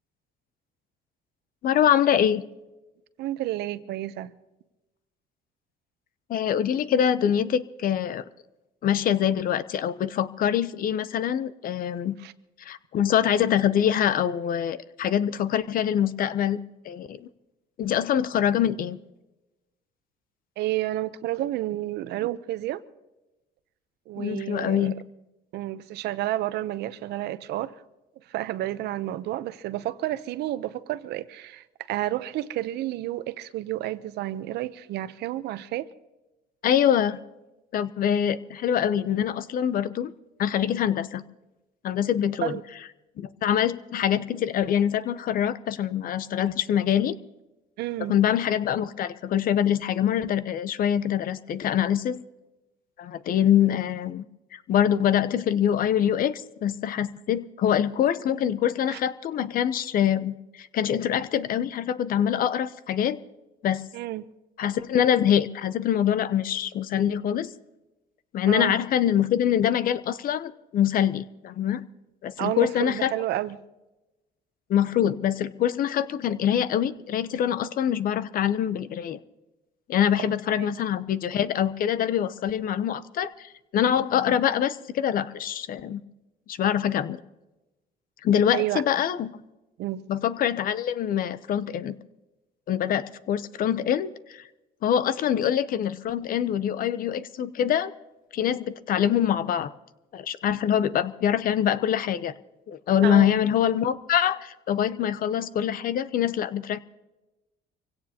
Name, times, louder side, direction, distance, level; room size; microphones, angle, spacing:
voice 1, 1.6-2.4 6.3-8.2 8.8-12.2 12.6-17.3 17.8-19.0 24.2-24.9 36.6-37.2 37.7-40.1 40.4-41.2 41.8-42.6 43.2-47.1 48.0-52.2 53.0-54.2 54.5-63.2 63.6-63.9 64.6-67.5 68.3-71.8 72.2-73.1 74.7-79.2 79.9-86.0 86.5-87.2 88.2-89.3 90.1-92.0 92.7-94.4 94.8-97.9 98.3-99.7 100.1-102.3 102.7-106.8, left 9 dB, 55° left, 0.7 m, -24 dB
voice 2, 3.2-4.3 12.2-12.3 20.6-22.8 24.1-25.0 25.5-27.7 28.3-35.9 42.4-42.6 47.8-48.2 58.9-59.0 63.9-64.3 68.4-68.8 72.4-73.6 80.2-80.8 88.5-88.8 89.8-90.0 103.0-103.3, right 15 dB, 80° right, 0.8 m, -30 dB
25.0 x 17.0 x 2.9 m
cardioid pair, 110°, 17 cm